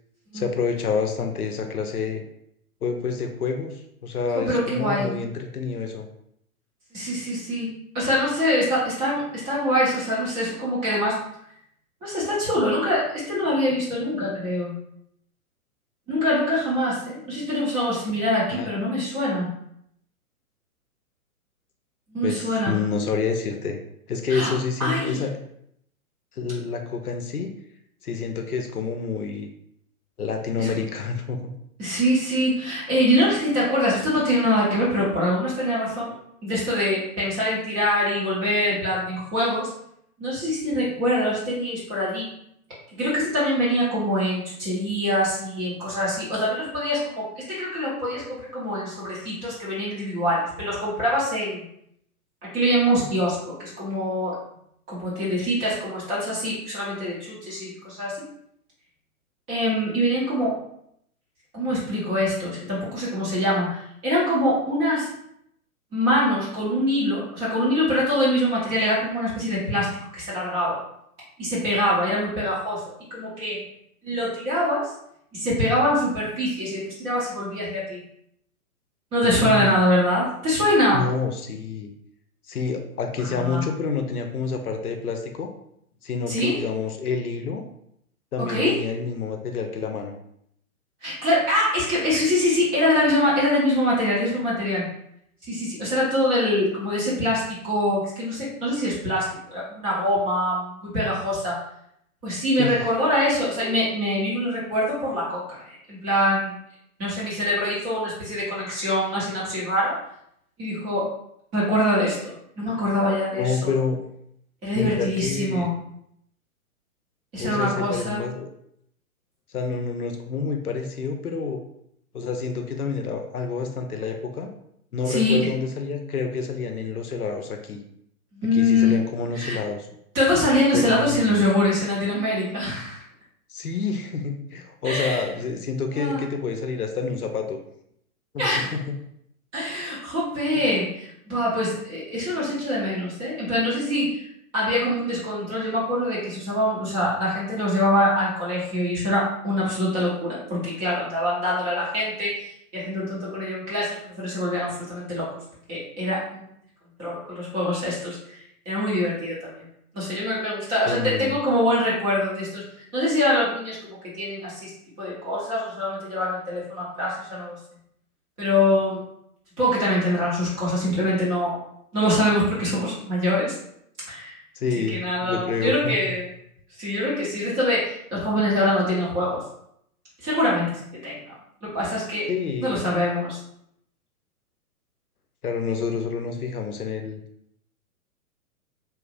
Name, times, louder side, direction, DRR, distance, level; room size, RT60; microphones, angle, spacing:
voice 1, 0.3-2.2 2.8-3.7 4.0-6.1 18.5-18.7 22.2-23.8 24.1-25.3 26.4-27.5 28.0-29.5 30.2-31.5 79.2-79.8 80.9-81.9 82.5-85.5 86.0-87.6 88.3-90.2 102.6-102.9 113.3-114.0 114.7-115.7 117.4-118.5 119.5-121.6 122.1-124.5 124.9-127.8 128.5-129.9 130.7-131.5 133.5-137.6 138.3-138.8 140.5-140.7 160.9-161.4 174.6-176.1 182.3-182.8 185.4-187.2, left 5 dB, 80° left, 5 dB, 0.6 m, -28 dB
voice 2, 4.4-5.1 6.9-11.2 12.0-14.8 16.1-19.5 22.1-22.8 24.3-24.5 24.8-25.2 30.6-30.8 31.8-36.1 36.4-39.7 40.2-42.3 43.0-51.6 52.4-54.3 54.9-58.2 59.5-60.5 61.5-65.1 65.9-70.8 71.4-72.8 73.1-73.6 74.0-74.9 75.3-78.0 79.1-81.0 83.3-83.6 86.3-86.6 88.4-88.8 91.0-94.9 95.5-101.6 102.2-106.5 107.0-109.9 110.6-111.1 111.5-113.6 114.6-115.7 117.3-118.2 125.1-125.5 128.3-129.0 129.3-129.6 130.1-133.0 134.8-135.3 135.9-136.2 138.4-138.7 139.5-144.2 144.5-152.5 152.7-155.3 155.7-156.4 157.0-158.4 158.7-159.6 159.9-162.6 162.9-164.7 165.0-167.6 168.4-169.0 169.6-171.6 171.9-173.5 174.1-174.4 174.9-176.3 176.8-179.4 180.2-181.2 181.6-182.3 182.6-183.4, left 1 dB, 15° right, -7 dB, 0.6 m, -24 dB
2.9 x 2.3 x 2.4 m, 0.72 s
figure-of-eight pair, 120°, 44 cm